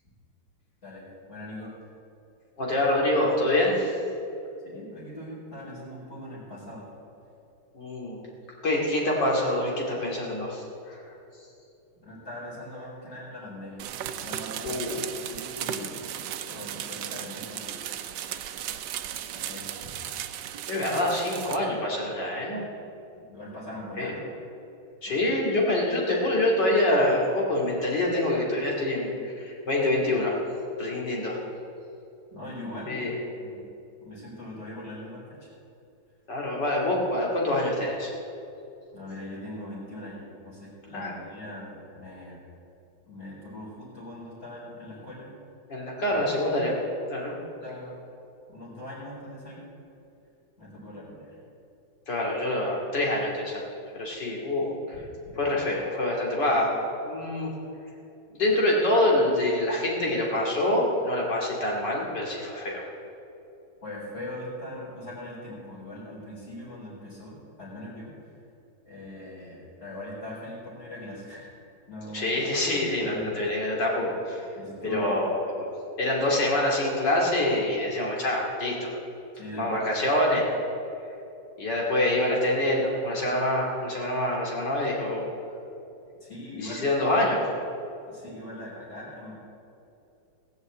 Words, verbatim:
Dale, bueno, Nico. ¿Cómo te va, Rodrigo? ¿Todo bien? Sí, aquí estoy. Estaba pensando un poco en el pasado. Mm, ¿Qué, qué te ha pasado y qué estás pensando, no? No estaba pensando más que nada en la pandemia. Cómo Uh, afectó y cómo se fue desvaneciendo eh, es verdad, cinco años pasaron ya, ¿eh? igual pasaron volando. Eh, Sí, yo, me, yo te juro, yo todavía, un poco de mentalidad tengo que todavía estoy en dos mil veintiuno, rindiendo. No, yo igual. Eh, mm, Me siento todavía con las mismas fechas. claro, va, ¿vos cuántos años tenés? No, mira, yo tengo veintiún años. Entonces, la Ah, pandemia me, me tocó justo cuando estaba en, en la escuela. en la cara, en la secundaria, claro. La- Unos dos años antes de salir, me tocó la pandemia. Claro, yo tres años te esa, pero sí, uh, fue re feo, fue bastante, va. mm, Dentro de todo, de la gente que lo pasó, no la pasé tan mal, pero sí fue feo. Pues feo estar, o sea, con el tiempo. Igual al principio cuando empezó, al menos yo, eh, no, igual estaba feliz por no ir a clase. No, Sí, sí, sí, no, no te voy a negar tampoco. me sentía mal. Pero eran dos semanas sin clase y decíamos, chao, listo, Sí, vamos a después, vacaciones. Y ya después iban a extender una semana más, una semana más, una semana más, y dijo, sí, y se igual, hicieron dos años. sí, igual a- acá, em,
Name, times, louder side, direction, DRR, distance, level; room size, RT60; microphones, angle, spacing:
voice 1, 0.8-1.7 4.6-6.9 12.0-13.9 14.1-14.8 15.1-16.0 16.5-17.8 19.3-19.9 23.1-24.2 25.1-25.3 32.3-33.1 33.4-33.6 34.0-35.5 38.9-42.4 43.1-45.3 46.0-46.2 47.6-47.9 48.5-49.7 50.6-51.4 63.8-68.2 68.9-71.5 71.9-72.4 73.0-73.4 74.5-75.1 79.3-79.8 86.2-86.9 88.1-89.3, left 1 dB, 35° left, -10 dB, 4.4 m, -41 dB
voice 2, 2.6-4.0 7.7-8.2 8.6-11.0 14.6-14.9 20.7-22.7 24.0-24.1 25.0-30.3 30.8-31.4 32.9-33.1 36.3-38.1 40.9-41.1 45.7-46.8 47.1-47.3 52.1-53.7 54.0-55.0 55.4-56.7 57.0-57.5 58.3-62.8 72.1-74.4 74.9-75.7 76.0-78.9 79.6-80.5 81.6-85.3 86.6-87.4, left 1 dB, 55° left, -3 dB, 3.2 m, -26 dB
sound 1, 13.8-21.6, right 10 dB, 70° right, 1.1 m, -36 dB
17.5 x 6.5 x 8.3 m, 2.8 s
omnidirectional pair, 2.2 m